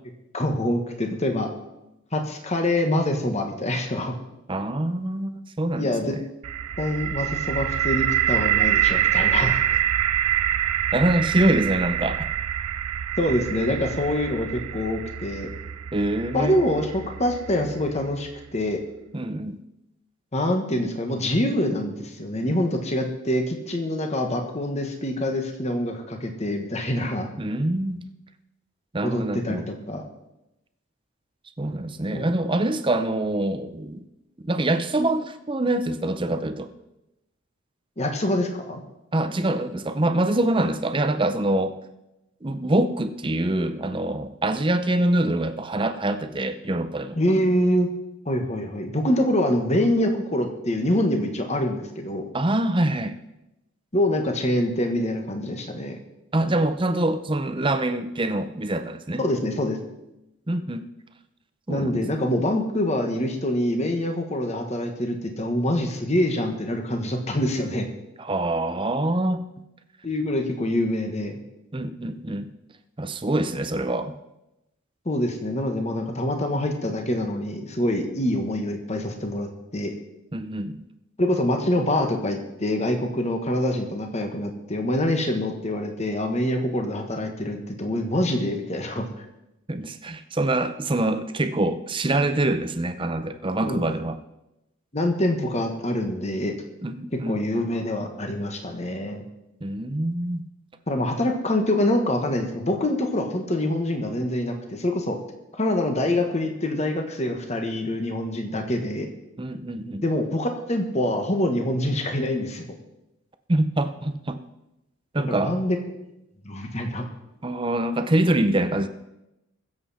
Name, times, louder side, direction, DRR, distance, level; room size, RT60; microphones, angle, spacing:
voice 1, 0.3-1.5 2.1-4.1 5.7-6.1 6.8-9.6 13.2-15.5 16.3-16.9 17.2-18.8 20.3-27.3 29.0-30.0 32.1-32.2 38.0-38.8 47.2-47.9 48.2-52.2 53.9-56.0 59.2-59.8 61.7-67.9 70.0-71.4 75.0-80.0 81.2-89.2 93.6-93.9 94.9-96.5 97.3-99.2 100.9-105.2 105.5-109.1 110.0-112.7 115.3-115.8 116.4-117.0, left 1 dB, 30° left, 4 dB, 1.4 m, -25 dB
voice 2, 4.5-6.2 10.9-12.3 15.9-16.6 19.1-19.6 27.4-28.0 28.9-29.6 31.6-34.0 34.4-36.7 39.1-41.8 42.4-47.2 52.3-53.1 56.3-59.2 60.5-60.8 61.7-62.0 68.2-69.4 71.7-72.5 73.0-74.2 80.3-80.8 89.7-94.2 96.8-97.4 99.6-100.4 109.4-110.0 113.5-114.4 115.1-115.5 117.4-118.9, right 1 dB, 20° right, 9 dB, 0.6 m, -25 dB
sound 1, 6.4-18.3, right 11 dB, 90° right, 0.5 m, -25 dB
21.5 x 7.8 x 4.3 m, 0.91 s
head